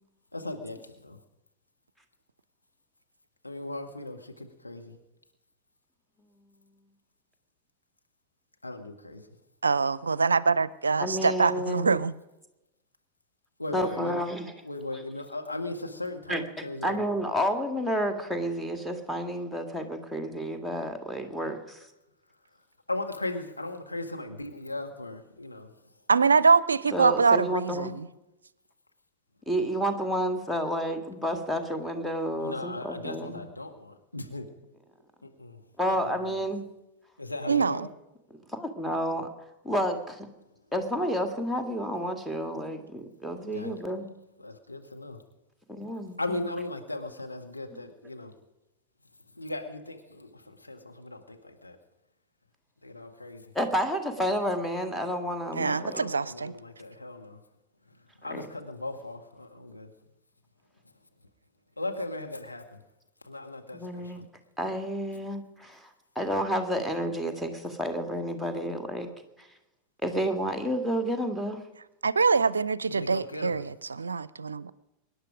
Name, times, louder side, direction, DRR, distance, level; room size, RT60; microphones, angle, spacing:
voice 1, 0.3-1.2 3.4-5.0 8.6-9.4 13.6-14.2 14.6-17.1 22.9-25.7 32.4-34.5 35.2-35.6 35.9-36.5 37.2-37.9 43.5-43.9 44.4-45.2 46.2-48.3 49.3-51.8 52.8-53.5 55.6-57.4 57.9-59.9 61.8-62.8 63.2-64.2 72.9-73.6, left 2 dB, 85° left, 3 dB, 1.7 m, -37 dB
voice 2, 9.6-12.1 26.1-28.1 37.5-37.9 55.5-56.5 72.0-74.7, right 4 dB, 75° right, 20 dB, 0.5 m, -24 dB
voice 3, 11.0-12.1 13.7-14.5 16.3-21.9 26.9-28.0 29.5-33.3 35.8-36.7 38.5-39.3 39.6-40.3 40.7-42.8 43.2-44.1 45.7-46.4 53.6-55.9 58.3-58.5 63.7-64.2 64.6-65.9 66.2-69.1 70.0-71.6, equal, 5° left, 5 dB, 1.9 m, -30 dB
24.5 x 10.5 x 5.0 m, 0.96 s
figure-of-eight pair, 90°, 0 cm